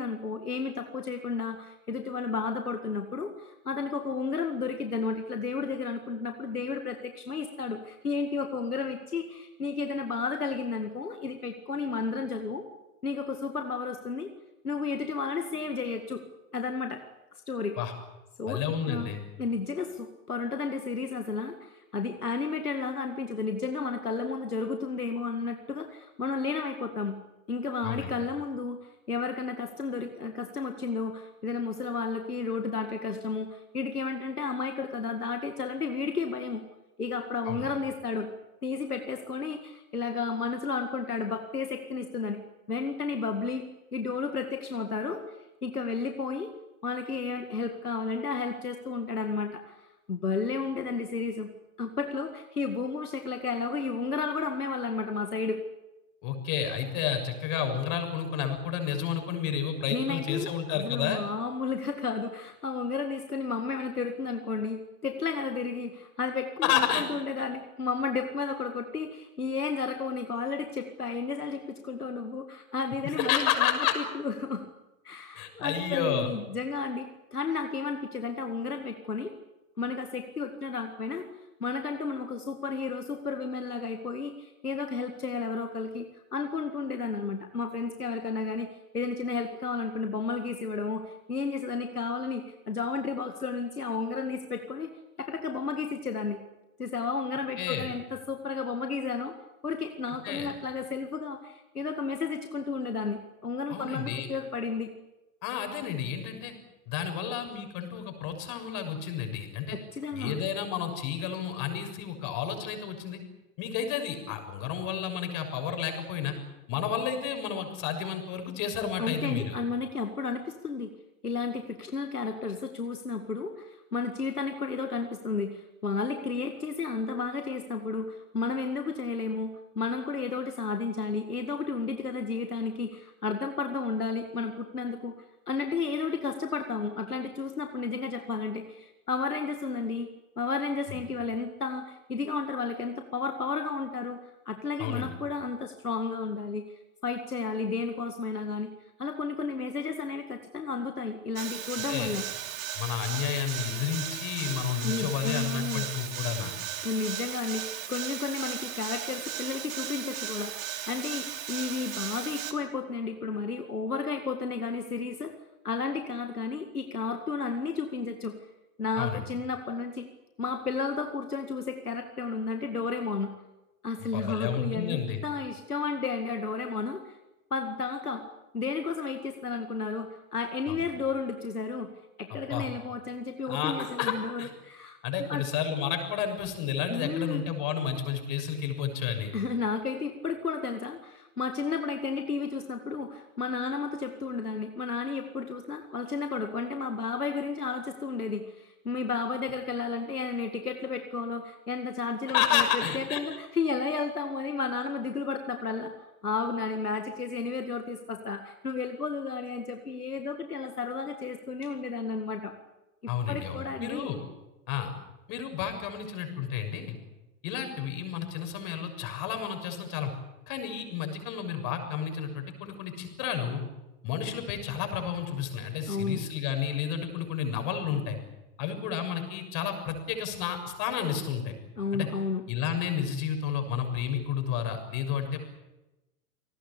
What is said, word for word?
అనుకో ఏమి తక్కువ చేయకుండా ఎదుటి వాళ్ళు బాధపడుతున్నప్పుడు అతనికి ఒక ఉంగరం దొరికిద్దనమాట. ఇట్లా దేవుడి దగ్గర అనుకుంటున్నప్పుడు దేవుడు ప్రత్యక్షమై ఇస్తాడు. ఏంటి ఒక ఉంగరం ఇచ్చి నీకేదైనా బాధ కలిగిందనుకో ఇది పెట్టుకొని ఈ మంత్రం చదువు. నీకొక సూపర్ పవర్ వస్తుంది. నువ్వు ఎదుటి వాళ్ళని సేవ్ చేయొచ్చు. అదనమాట స్టోరీ. వాహ్! సో భలే ఉందండి. నిజంగా సూపర్ ఉంటదండి సీరీస్ అసల. అది యానిమేటెడ్ లాగా అనిపించదు. నిజంగా మన కళ్ళ ముందు జరుగుతుందేమో అన్నట్టుగా మనం లీనమైపోతాము. ఇంకా వాడి అవునండి. కళ్ళ ముందు ఎవరికన్నా కష్టం దొరికి కష్టం వచ్చిందో ఏదైనా ముసలి వాళ్ళకి రోడ్డు దాటే కష్టము. వీడికేమంటంటే అమాయకుడు కదా! దాటించాలంటే వీడికే భయము. ఇక అప్పుడు ఆ అవును. ఉంగరం తీస్తాడు. తీసి పెట్టేసుకొని ఇలాగా మనసులో అనుకుంటాడు భక్తే శక్తినిస్తుందని. వెంటనే బబ్లీ, ఈ డోలు ప్రత్యక్షమవుతారు. ఇక వెళ్ళిపోయి వాళ్ళకి ఏ హెల్ప్ కావాలంటే ఆ హెల్ప్ చేస్తూ ఉంటాడనమాట. భలే ఉండేదండి సీరీసు. అప్పట్లో ఈ 'భూమ్ భూమ్ షకలక' ఎలాగో ఈ ఉంగరాలు గూడా అమ్మేవాళ్ళనమాట మా సైడు. ఓకే. అయితే చక్కగా ఉంగరాలు కొనుక్కొని అవి కూడా నిజం అనుకోని మీరేవో ప్రయత్నం నేనైతే చేసే ఉంటారు అసలు కదా! మామూలుగా కాదు. ఆ ఉంగరం తీసుకొని మా అమ్మ ఏమైనా తిడుతుందనుకోండి, తిట్టలేం కదా తిరిగి. అది పెట్టుకొని ఆడుకుంటూ ఉండేదాన్ని. మా అమ్మ డెప్ మీద ఒకటి కొట్టి, "ఏం జరగవు నీకు ఆల్రెడీ చెప్పా. ఎన్ని సార్లు చెప్పించుకుంటావు నువ్వు" అది ఇది అని మళ్ళీ మా అమ్మ తిట్లు. అయ్యో! అసలు నిజంగా అండి. కానీ నాకేమనిపించేదంటే ఆ ఉంగరం పెట్టుకొని మనకు ఆ శక్తి వచ్చినా రాకపోయినా మనకంటూ మనం ఒక సూపర్ హీరో, సూపర్ విమెన్ లాగా అయిపోయి ఏదో ఒక హెల్ప్ చేయాలి ఎవరో ఒకళ్ళకి అనుకుంటూ ఉండేదాన్ననమాట. మా ఫ్రెండ్స్‌కి ఎవరికన్నా గానీ ఏదైనా చిన్న హెల్ప్ కావాలనుకోండి బొమ్మలు గీసి ఇవ్వడము. ఏం చేసేదాన్ని కావాలని జామెంట్రీ బాక్స్‌లో నుంచి ఆ ఉంగరం తీసి పెట్టుకొని టక టక బొమ్మ గీసి ఇచ్చేదాన్ని. చూసావా ఉంగరం ఓకే. పెట్టుకోగానే ఎంత సూపర్‌గా బొమ్మ గీసానో. ఊరికే నాకు అంటే నేను అట్లాగా సెల్ఫ్‌గా ఏదో ఒక మెసేజ్ ఇచ్చుకుంటూ ఉండేదాన్ని. ఉంగరం అవునండి. కొన్నందుకు ఉపయోగపడింది. ఆ! అదేనండి. ఏంటంటే దానివల్ల మీకంటూ ఒక ప్రోత్సాహంలాగా వచ్చిందండి. అంటే ఖచ్చితంగా. ఏదైనా మనం చేయగలం అనేసి ఒక ఆలోచన అయితే వచ్చింది. మీకైతే అది ఆ ఉంగరం వల్ల మనకి ఆ పవర్ లేకపోయినా మన వల్లైతే మనం సాధ్యమైనంత వరకు చేశారన్నమాట అంతే అయితే అండి. మీరు. అది మనకి అప్పుడు అనిపిస్తుంది. ఇలాంటి ఫిక్షనల్ క్యారెక్టర్స్ చూసినప్పుడు మన జీవితానికి కూడా ఏదో ఒకటి అనిపిస్తుంది. వాళ్ళు క్రియేట్ చేసి అంత బాగా చేసినప్పుడు మనం ఎందుకు చేయలేము? మనం కూడా ఏదో ఒకటి సాధించాలి. ఏదో ఒకటి ఉండిద్ది కదా జీవితానికి. అర్థం పర్థం ఉండాలి మనం పుట్టినందుకు అన్నట్టుగా ఏదో ఒకటి కష్టపడతాము. అట్లాంటివి చూసినప్పుడు నిజంగా చెప్పాలంటే పవర్ రేంజర్స్ ఉందండి. పవర్ రేంజర్స్ ఏంటి వాళ్ళెంత ఇదిగా ఉంటారు. వాళ్ళకెంత పవర్ పవర్‌గా ఉంటారు. అట్లాగే మనకు అవునండి. కూడా అంత స్ట్రాంగ్‌గా ఉండాలి. ఫైట్ చేయాలి దేనికోసమైనా గానీ. అలా కొన్ని కొన్ని మెసేజెస్ అనేవి ఖచ్చితంగా అందుతాయి. ఇలాంటివి చూడడం అంటే వల్ల. మన అన్యాయాన్ని ఎదిరించి మనం నిల్చోవాలి నిజంగానే. అన్నటువంటివి కూడానా? నిజంగా అండి. కొన్ని కొన్ని మనకి క్యారెక్టర్స్ పిల్లలకి చూపించొచ్చు కూడా. అంటే ఇవి బాగా ఎక్కువైపోతున్నాయండి. ఇప్పుడు మరీ ఓవర్‌గా అయిపోతున్నాయి గానీ సీరీస్ అలాంటివి కాదు కానీ ఈ కార్టూన్ అన్నీ చూపించొచ్చు. నాకు అవునండి. చిన్నప్పటి నుంచి మా పిల్లలతో కూర్చొని చూసే క్యారెక్టర్ ఏమైనా ఉందంటే 'డోరేమోన్.' అసలు అబ్బా! భలే నాకు ఉంటుందండి. ఎంత ఇష్టం అంటే అండి ఆ 'డోరేమోన్' పద్దాకా దేనికోసం వెయిట్ చేస్తున్నాననుకున్నారు? ఆ అవును. ఎనీవేర్ డోర్ ఉండిద్ది చూసారు? అబ్బా! ఎక్కడికన్నా ఎళ్ళిపోవచ్చని చెప్పి ఆ! ఓపెన్ చేసేవాడు డోర్. అంటే కొన్ని అస్ సార్లు మనకు కూడా అనిపిస్తుంది. ఇలాంటిది ఎక్కడైనా హ్మ్. ఉంటే బావుండు మంచి మంచి ప్లేసులకెళ్ళిపోవచ్చు అని. నాకైతే ఇప్పటికి కూడా తెలుసా, మా చిన్నప్పుడైతే అండి టీవీ చూసినప్పుడు మా నానమ్మతో చెప్తూ ఉండేదాన్ని. మా నాన్న ఎప్పుడు చూసినా వాళ్ళ చిన్న కొడుకు అంటే మా బాబాయ్ గురించి ఆలోచిస్తూ ఉండేది. మీ బాబాయ్ దగ్గరికెళ్ళాలంటే ఎన్ని టికెట్లు పెట్టుకోవాలో, ఎంత ఛార్జీలు అవుతాయో, ప్రత్యేకంగా ఎలా ఎళ్తాము అని మా నాన్నమ్మ దిగులు పడుతున్నప్పుడల్లా, ఆగు నాని మ్యాజిక్ చేసి ఎనివేర్ డోర్ తీసుకొస్తా. నువ్వు వెళ్ళిపోదువు గాని అని చెప్పి ఏదో ఒకటి అలా సరదాగా చేస్తూనే ఉండేదాన్ననమాట. అవునండి. ఇప్పటికి అవును. కూడా మీరు అండి ఆ! మీరు బాగా గమనించినట్టుంటే అండి, ఇలాంటివి మన చిన్న సమయాల్లో చాలా మనం చేస్తాం చాలా. కానీ ఈ మధ్య కాలంలో మీరు బాగా గమనించినట్టుంటే కొన్ని కొన్ని చిత్రాలు మనుషులపై చాలా ప్రభావం చూపిస్తున్నాయి. అంటే అవును. సీరీస్‌లు గాని, లేదంటే కొన్ని కొన్ని నవలలుంటాయి. అవి కూడా మనకి చాలా ప్రత్యేక స్నా స్థానాన్నిస్తూ ఉంటాయి. అవును. అంటే అవును. ఇలానే నిజ జీవితంలో మన ప్రేమికుడు ద్వారా లేదు అంటే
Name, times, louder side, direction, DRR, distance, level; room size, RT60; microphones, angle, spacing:
voice 1, 0.0-12.6 13.0-14.3 14.6-16.2 16.5-17.0 17.5-17.8 18.4-18.6 18.9-19.1 19.4-27.2 27.5-36.6 37.0-38.3 38.6-42.4 42.7-45.2 45.6-46.5 46.8-51.5 51.8-55.6 59.9-74.7 75.0-79.3 79.8-81.3 81.6-88.7 88.9-94.9 95.2-96.4 96.8-99.3 99.6-104.9 109.7-110.4 119.0-120.9 121.2-135.2 135.5-140.1 140.4-144.2 144.5-146.7 147.0-148.7 149.0-152.3 154.8-155.9 156.8-165.3 165.6-168.4 168.8-170.1 170.4-173.3 173.8-177.1 177.5-178.2 178.5-181.9 182.2-185.5 186.9-187.4 189.3-205.9 206.2-212.5 213.3-214.1 225.9-226.2 231.8-232.5, left 5 dB, 90° left, 5 dB, 2.1 m, -32 dB
voice 2, 18.5-19.2 27.8-28.1 37.4-37.7 56.2-61.2 66.6-67.1 73.0-74.0 75.4-76.3 97.6-97.9 100.2-100.5 103.7-104.3 105.4-106.5 106.9-109.8 110.1-113.2 113.6-116.3 116.7-119.6 140.9-141.0 144.8-145.1 151.9-152.1 152.8-156.5 169.0-169.2 174.1-175.2 180.7-180.9 182.3-182.7 183.5-184.5 185.0-189.3 202.3-203.2 213.1-214.2 214.7-214.9 215.3-217.0 217.4-220.1 220.5-223.6 224.0-228.2 228.6-231.6 231.9-232.1 232.5-235.4, left 9 dB, 45° left, 6 dB, 6.8 m, -31 dB
sound 1, 151.4-162.5, right 11 dB, 65° right, 3.3 m, -36 dB
28.0 x 19.5 x 8.6 m, 1.0 s
hypercardioid pair, 95°, 44 cm